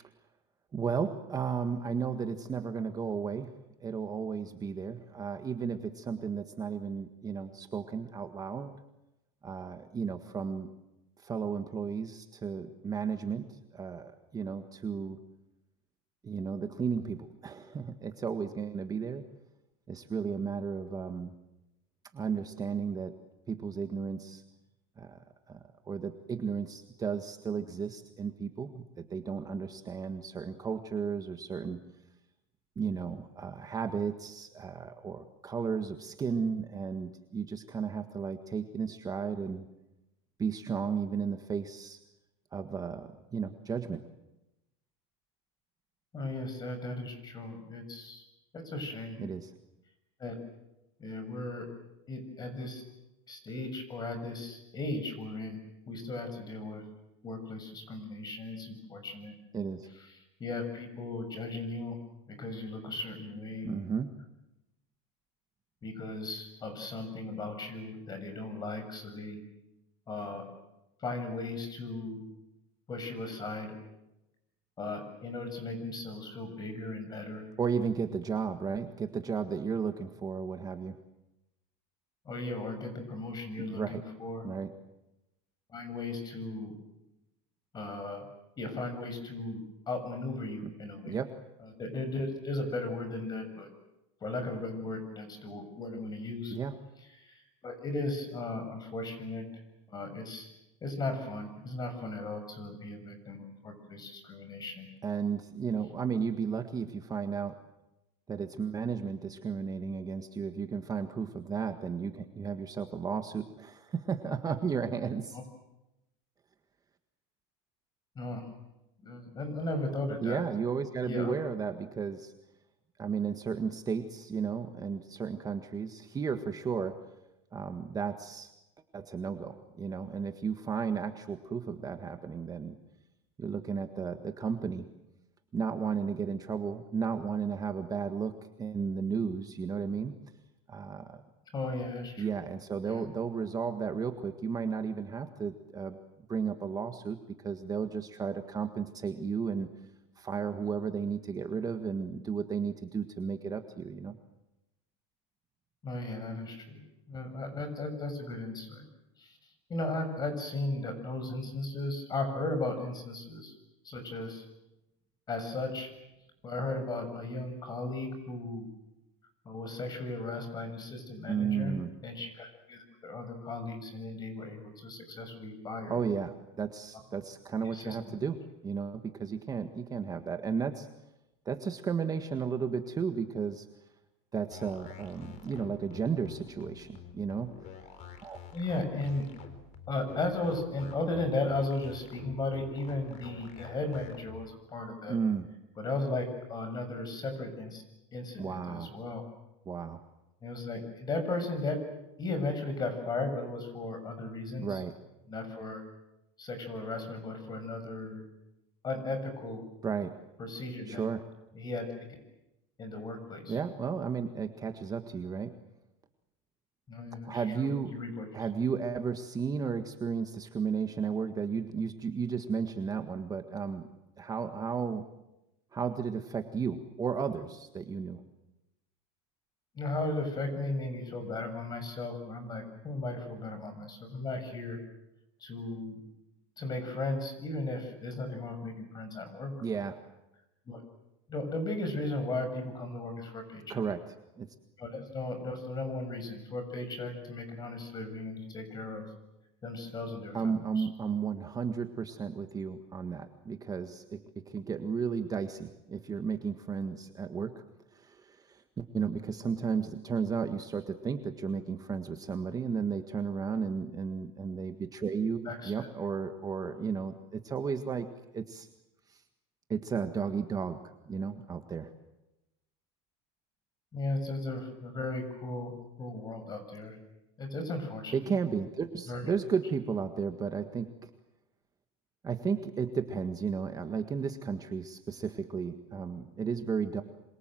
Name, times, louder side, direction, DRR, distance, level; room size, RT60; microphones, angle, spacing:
voice 1, 0.7-3.5 3.8-8.8 9.4-10.7 11.2-13.5 13.7-15.2 16.2-19.2 19.9-21.3 22.1-23.1 23.5-24.4 25.0-25.2 25.5-25.6 25.8-31.8 32.7-39.6 40.4-42.0 42.5-44.0 49.2-49.5 59.5-59.9 63.6-64.1 77.6-81.0 83.7-84.0 84.4-84.7 91.0-91.4 96.5-96.8 105.0-107.6 108.3-115.4 120.2-122.3 123.0-127.0 127.5-128.5 128.9-132.8 133.4-134.9 135.5-140.1 140.7-141.2 142.2-146.0 146.3-149.7 150.2-154.1 171.3-171.9 175.9-180.9 181.4-183.6 184.3-187.5 188.2-188.4 195.1-195.5 198.4-198.9 199.6-200.0 204.6-205.0 209.8-210.2 210.9-211.3 213.5-215.5 217.2-217.9 218.3-223.9 224.2-225.0 225.7-228.2 239.6-240.0 243.7-244.5 250.3-257.6 257.9-268.1 268.3-268.7 269.1-269.2 269.7-270.8 271.1-271.9 278.1-281.1 282.2-287.0, right 6 dB, 25° right, 7 dB, 1.7 m, -34 dB
voice 2, 46.1-48.2 48.5-49.2 50.2-50.4 51.0-51.7 52.1-52.8 53.3-55.6 55.9-56.8 57.2-59.4 60.0-62.0 62.3-63.7 65.8-69.4 70.1-70.5 71.0-72.2 72.9-73.8 74.8-77.5 82.3-84.4 85.7-86.7 87.7-88.2 88.6-89.6 89.9-91.2 91.6-93.7 94.2-96.6 97.2-99.5 99.9-100.5 100.8-104.9 115.3-115.4 118.2-118.5 119.0-120.4 121.0-121.3 141.5-142.3 142.8-143.1 155.8-156.8 157.1-158.8 159.2-159.4 159.7-163.5 163.8-164.5 165.3-165.9 166.4-168.7 169.5-171.7 172.0-176.0 177.6-178.2 188.5-189.3 189.9-195.2 195.8-197.8 198.1-199.2 200.4-201.8 202.2-204.8 205.3-205.8 206.4-208.3 208.8-209.6 210.4-211.0 211.5-212.1 212.8-213.6 216.9-218.3 229.7-234.8 235.4-236.0 236.6-239.5 240.7-240.8 241.3-243.8 244.8-249.1 249.6-250.9 265.5-265.9 273.9-275.7 276.0-277.0 277.4-278.1 279.1-279.2, left 2 dB, 25° left, 8 dB, 7.0 m, -36 dB
sound 1, 184.5-194.5, left 8 dB, 45° left, 4.3 m, -49 dB
27.0 x 26.5 x 7.7 m, 0.93 s
supercardioid pair, 130°, 16 cm